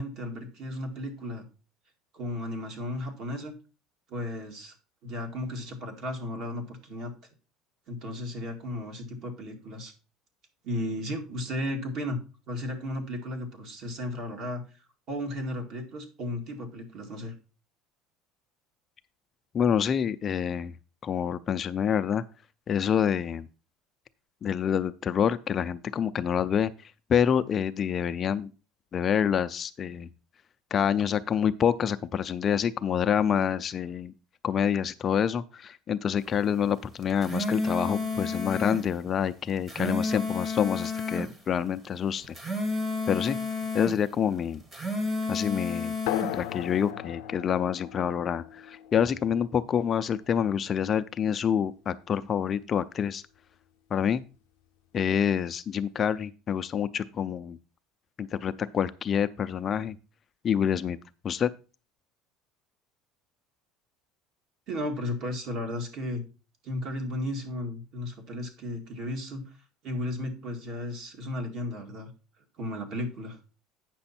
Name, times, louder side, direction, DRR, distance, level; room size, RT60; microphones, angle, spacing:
voice 1, 0.0-1.5 2.1-3.6 4.1-4.7 5.0-7.1 7.9-9.9 10.6-12.2 12.5-14.6 15.1-17.3 64.7-66.2 66.6-69.5 69.8-72.1 72.6-73.4, left 1 dB, 50° right, 5 dB, 2.0 m, -34 dB
voice 2, 19.5-20.7 21.0-22.2 22.7-23.5 24.4-28.5 28.9-30.1 30.7-34.1 34.4-42.3 43.1-43.4 43.7-44.6 45.3-45.9 46.3-53.2 53.9-54.2 54.9-57.6 58.2-60.0 60.4-61.0 61.2-61.5, left 8 dB, 30° left, 11 dB, 0.4 m, -27 dB
sound 1, 37.0-38.8 39.5-41.3 42.2-44.0 44.6-46.3, left 3 dB, 20° right, 1.3 m, -31 dB
sound 2, 46.1-51.1, left 13 dB, 75° left, 0.5 m, -37 dB
8.8 x 6.1 x 4.2 m, 0.34 s
cardioid pair, 155°, 0 cm